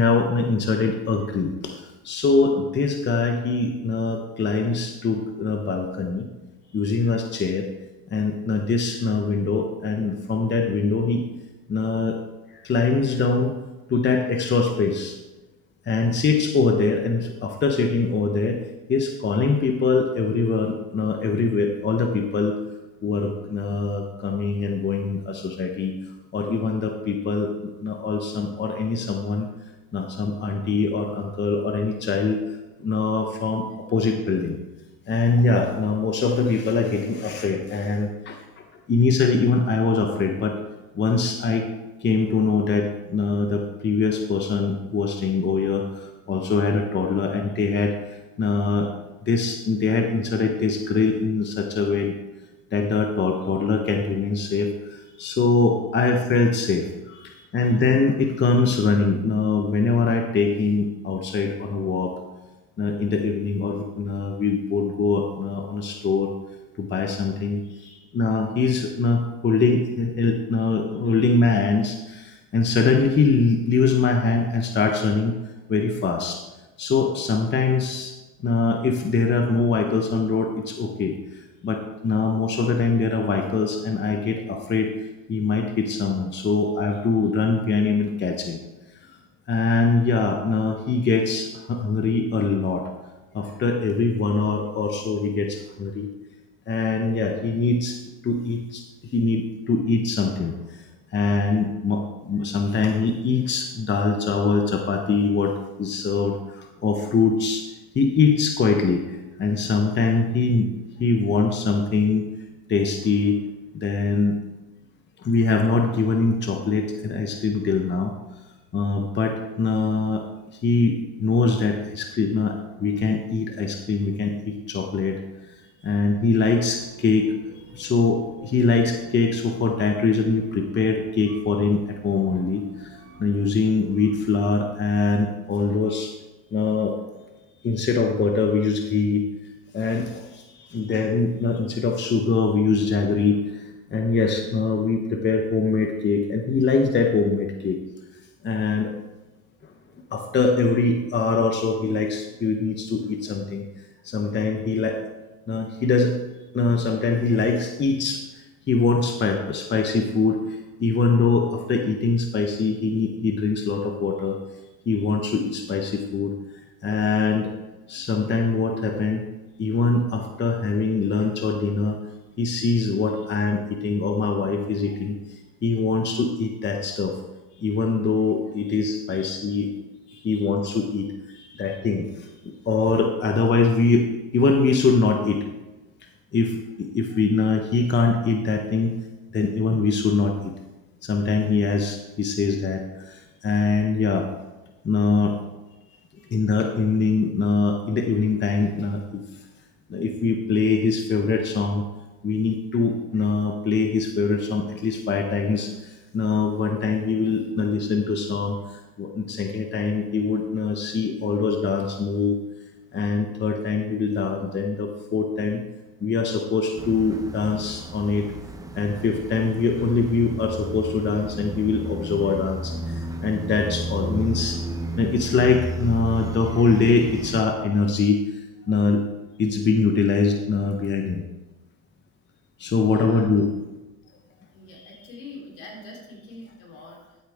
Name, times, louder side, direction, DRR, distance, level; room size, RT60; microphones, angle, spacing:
voice 1, 0.0-6.3 6.7-7.7 8.1-11.3 11.7-12.2 12.5-13.6 13.9-15.2 15.8-18.6 18.9-22.5 23.0-25.9 26.3-29.5 29.9-32.4 32.8-34.6 35.1-40.6 40.9-41.7 42.0-48.9 49.3-52.1 52.7-62.1 62.8-66.3 66.8-67.6 68.1-75.4 75.7-76.4 76.8-78.1 78.4-88.6 89.0-89.1 89.5-92.9 93.3-96.1 96.7-98.9 99.1-100.8 101.1-107.7 107.9-110.7 111.0-112.2 112.7-113.4 113.7-114.4 115.2-118.1 118.7-120.3 120.6-125.2 125.5-125.6 125.8-127.3 127.7-132.9 133.2-136.1 136.5-137.0 137.6-139.3 139.7-140.4 140.7-147.8 148.4-148.9 150.1-153.6 154.0-155.0 155.5-156.1 156.5-164.4 164.9-166.3 166.8-167.5 167.9-169.3 169.6-172.0 172.4-177.2 177.6-179.7 180.2-181.1 181.5-185.5 186.3-189.0 189.3-190.5 191.0-194.3 194.8-195.4 196.3-199.2 199.9-201.9 202.2-212.4 212.9-215.6 216.0-218.3 218.8-224.6 225.0-229.0 229.4-231.2 232.6-233.5, left 4 dB, 30° left, 4 dB, 1.1 m, -23 dB
voice 2, 55.0-55.7 56.0-56.1 57.1-57.7 67.6-68.2 70.6-70.7 71.0-71.2 81.6-81.7 125.6-126.1 127.6-127.9 136.4-136.5 137.5-137.9 140.3-141.0 141.5-141.6 164.2-164.3 172.2-172.3 173.2-173.3 177.5-177.7 178.7-178.8 179.1-179.6 180.1-180.5 181.3-181.8 182.2-182.6 195.9-196.5 223.1-223.2 226.2-226.3 232.8-233.3 234.5-237.2, left 2 dB, 80° left, -1 dB, 4.1 m, -48 dB
sound 1, 126.5-134.5, right 3 dB, 45° right, 2.9 m, -48 dB
sound 2, 216.8-227.4, right 1 dB, 10° right, 0.8 m, -33 dB
14.0 x 8.4 x 3.6 m, 1.1 s
supercardioid pair, 105°, 39 cm